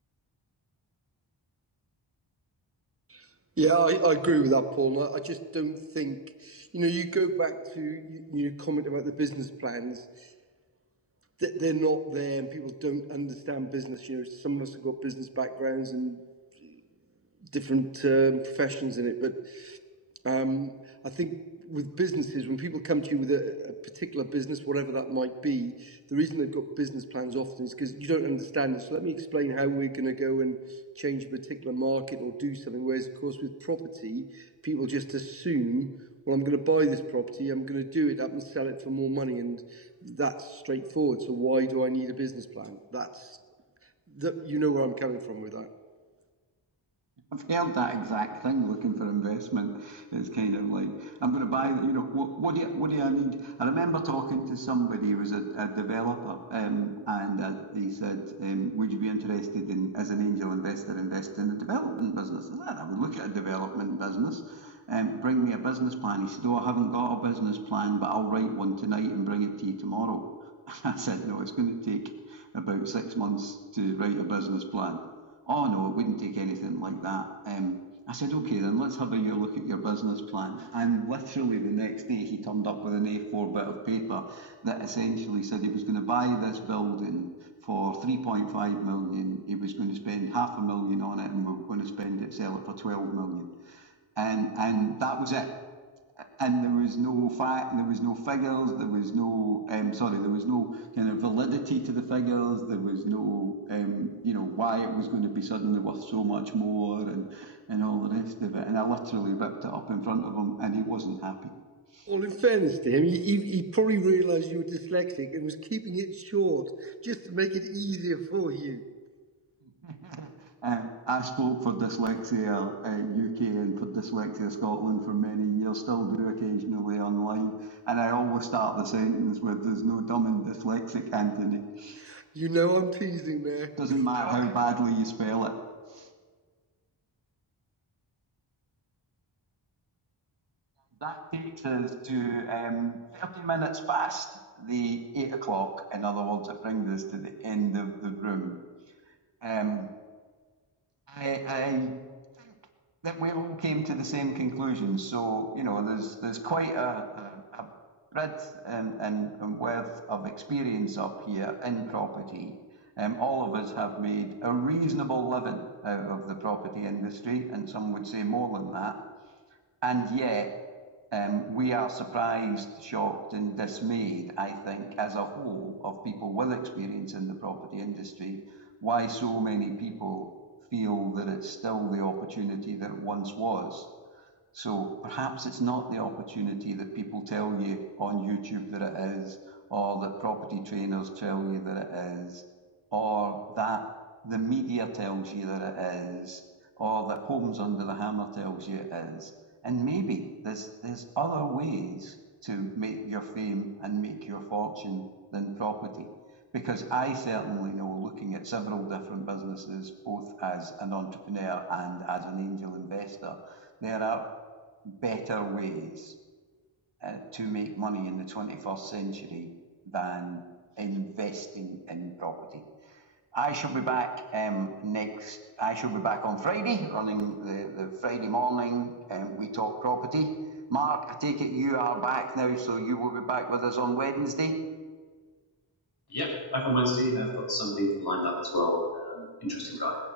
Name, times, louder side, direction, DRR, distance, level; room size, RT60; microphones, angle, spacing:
voice 1, 3.6-10.0 11.4-16.2 16.6-16.7 17.5-19.8 20.2-20.7 21.0-21.3 21.6-30.6 31.0-35.9 36.3-43.4 44.1-45.7 112.1-118.8 132.0-133.7, right 3 dB, 30° right, 10 dB, 1.2 m, -29 dB
voice 2, 47.3-70.2 70.7-72.0 72.3-75.0 75.5-77.8 78.1-87.3 87.6-93.9 94.2-95.5 96.4-111.5 111.9-112.1 119.8-120.3 120.6-132.0 133.8-135.5 135.9-136.1 141.0-144.3 144.6-148.6 149.4-149.9 151.1-151.9 152.4-152.5 153.0-157.7 158.1-162.5 163.0-168.9 169.8-170.5 171.1-178.4 178.8-180.3 180.7-183.9 184.5-192.4 192.9-193.8 194.2-196.4 196.8-199.3 199.6-202.2 202.4-205.0 205.3-206.1 206.5-214.2 214.8-216.1 217.0-219.5 219.9-220.4 220.8-222.3 223.3-230.3 230.7-234.5, right 4 dB, 60° right, 5 dB, 2.0 m, -30 dB
voice 3, 236.1-240.0, equal, 50° left, -1 dB, 5.5 m, -29 dB
19.5 x 9.1 x 7.6 m, 1.5 s
wide cardioid pair, 65°, 48 cm